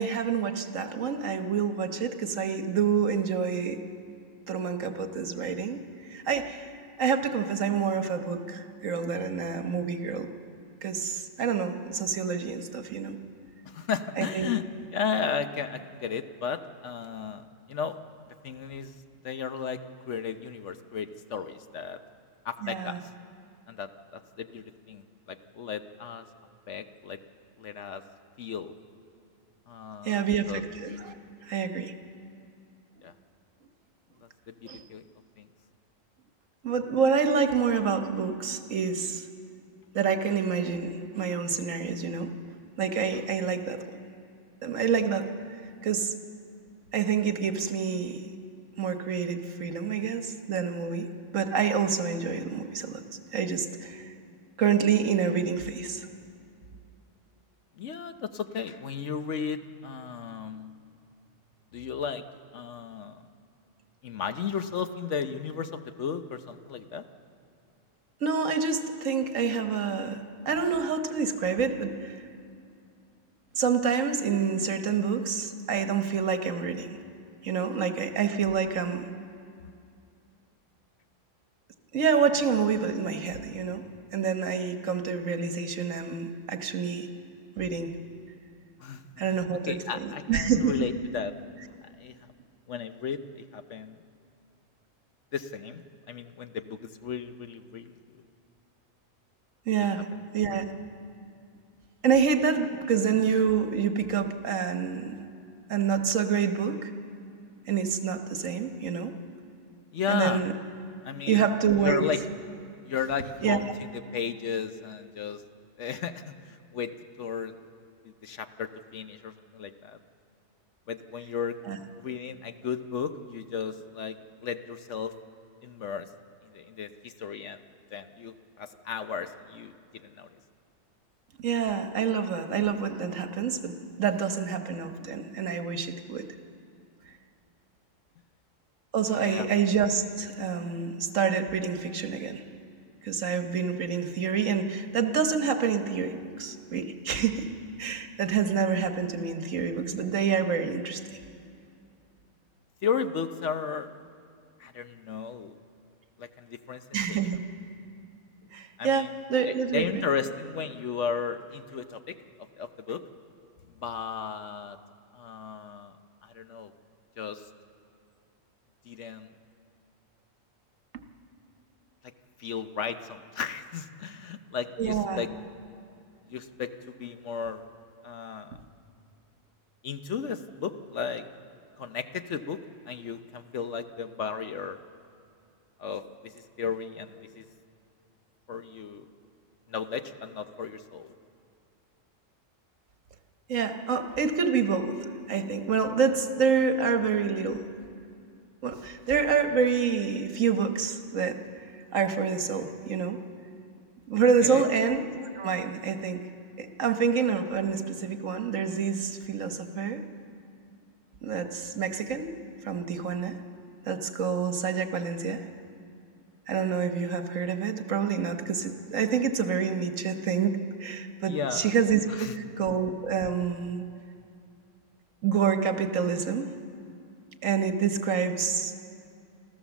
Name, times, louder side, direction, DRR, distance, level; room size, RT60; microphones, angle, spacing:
voice 1, 0.0-3.8 4.5-5.8 6.1-6.7 7.0-10.3 10.8-13.2 14.2-14.5 22.6-23.0 30.0-30.9 31.4-31.9 34.7-34.8 36.6-39.2 39.9-42.3 42.8-43.8 44.6-45.3 45.8-46.1 46.9-48.2 48.8-51.1 51.3-53.0 53.3-54.1 54.6-56.1 68.2-72.2 73.5-77.0 77.4-79.1 81.9-83.8 84.1-87.1 87.6-87.9 89.2-90.9 99.7-100.1 100.3-100.7 102.0-105.2 105.7-106.9 107.7-109.2 110.1-110.5 111.3-112.0 113.4-113.6 121.7-121.8 131.4-136.3 138.9-142.4 143.0-147.5 147.8-151.2 156.9-157.4 158.5-160.1 174.8-175.2 193.5-197.6 198.6-201.4 201.9-203.2 204.1-205.1 205.3-206.3 206.6-210.0 211.2-212.3 212.6-213.4 213.8-215.5 216.5-223.8 225.2-226.5 227.4-228.7, right 6 dB, 75° right, 7 dB, 1.5 m, -27 dB
voice 2, 13.6-18.0 18.4-18.9 19.2-19.8 20.1-22.0 22.4-22.9 23.7-26.2 26.7-27.2 27.6-28.0 28.4-28.7 29.7-30.6 33.0-33.1 34.5-35.0 35.4-35.5 57.8-60.7 61.7-62.2 62.5-63.2 64.0-67.0 88.8-89.0 89.7-91.3 92.0-92.2 92.7-94.0 95.3-95.8 96.1-98.0 100.1-100.3 100.5-100.6 109.9-110.4 111.0-111.4 111.8-112.2 112.9-115.4 115.8-116.9 117.2-117.5 118.0-120.0 120.9-121.6 122.0-125.1 125.6-126.1 126.4-127.6 127.9-129.7 130.0-130.3 139.1-139.5 152.8-153.9 154.6-155.6 156.2-157.2 158.8-159.1 159.4-162.2 162.6-163.0 163.8-164.8 165.1-165.9 166.2-166.7 167.2-167.5 168.8-169.3 172.4-175.3 176.3-177.7 178.0-178.6 179.8-181.3 181.8-182.6 182.9-184.8 185.8-187.5 188.5-189.1 189.7-191.1 204.4-204.7 221.3-221.7 222.1-222.3, left 7 dB, 65° left, 9 dB, 1.1 m, -34 dB
27.5 x 14.0 x 7.1 m, 2.5 s
omnidirectional pair, 1.4 m